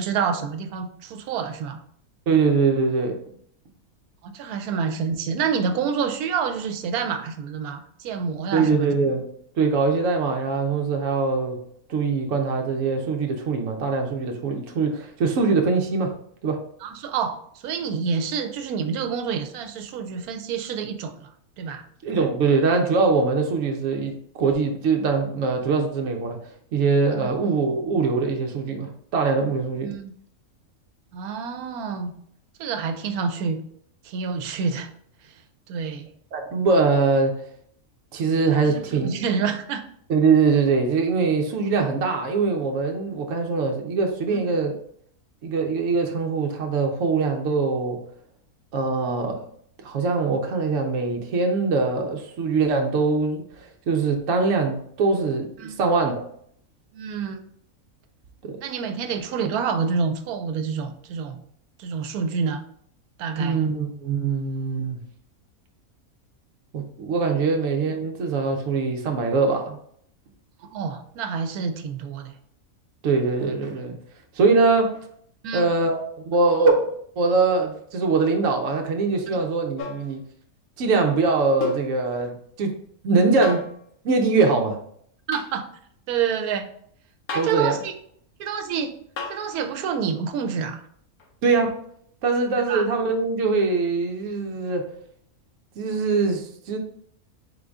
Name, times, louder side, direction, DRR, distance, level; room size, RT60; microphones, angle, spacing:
voice 1, 0.0-1.8 4.2-8.9 16.8-21.3 21.6-21.9 27.2-27.3 29.8-30.1 31.1-32.1 32.6-33.6 34.0-34.9 35.2-35.3 35.7-36.1 38.6-39.8 44.3-44.5 55.6-55.8 56.9-57.4 58.6-61.4 61.8-62.6 63.2-63.6 70.7-72.3 75.4-75.7 79.3-79.4 85.3-85.7 86.1-86.7 87.3-87.9 88.4-88.9 89.3-90.8 92.7-92.9, right 6 dB, 90° right, 8 dB, 1.1 m, -28 dB
voice 2, 2.3-3.2 8.5-9.2 9.5-11.6 11.9-16.1 16.4-16.6 22.0-26.4 26.7-29.9 36.3-37.5 38.1-39.1 40.1-44.8 45.4-48.0 48.7-49.4 49.8-56.2 58.4-58.6 63.4-65.0 66.7-69.8 73.0-74.0 74.3-75.0 75.5-80.2 80.8-82.8 83.0-83.6 84.0-84.8 87.3-87.8 91.4-91.8 92.2-94.9 95.8-96.8, right 4 dB, 65° right, 2 dB, 1.0 m, -22 dB
sound 1, 79.8-80.1 81.6-81.9 83.4-83.7 85.3-85.5 87.3-87.6 89.2-89.5 91.2-91.3, left 4 dB, 80° left, 1.2 m, -33 dB
3.8 x 3.7 x 3.5 m, 0.65 s
omnidirectional pair, 1.5 m